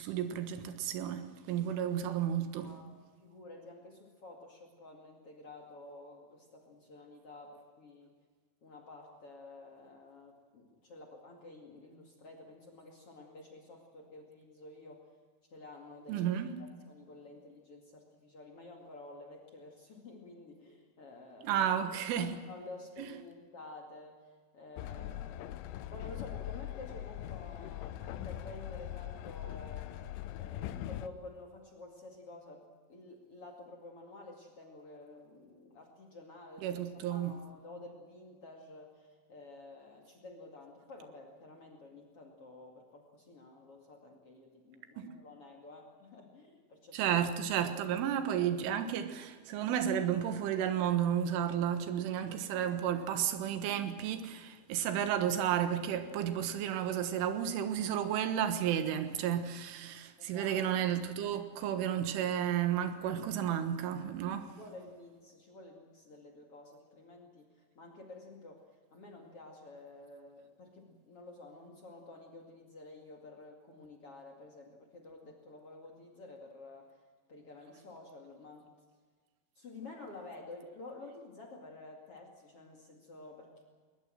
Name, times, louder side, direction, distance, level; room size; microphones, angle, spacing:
voice 1, 0.0-2.8 16.1-16.5 21.4-22.4 23.0-23.1 36.6-37.4 45.0-45.1 46.9-64.6, right 9 dB, 85° right, 4.0 m, -32 dB
voice 2, 2.6-8.1 8.6-15.1 15.5-16.3 16.9-21.7 22.2-25.5 25.9-29.9 30.3-32.6 32.9-36.7 37.1-47.1 60.2-60.7 63.5-63.6 64.6-77.0 77.3-78.7 79.6-83.6, left 2 dB, 40° left, 2.3 m, -51 dB
Train, 24.8-31.1, left 13 dB, 85° left, 3.2 m, -41 dB
20.5 x 20.5 x 7.7 m
omnidirectional pair, 5.5 m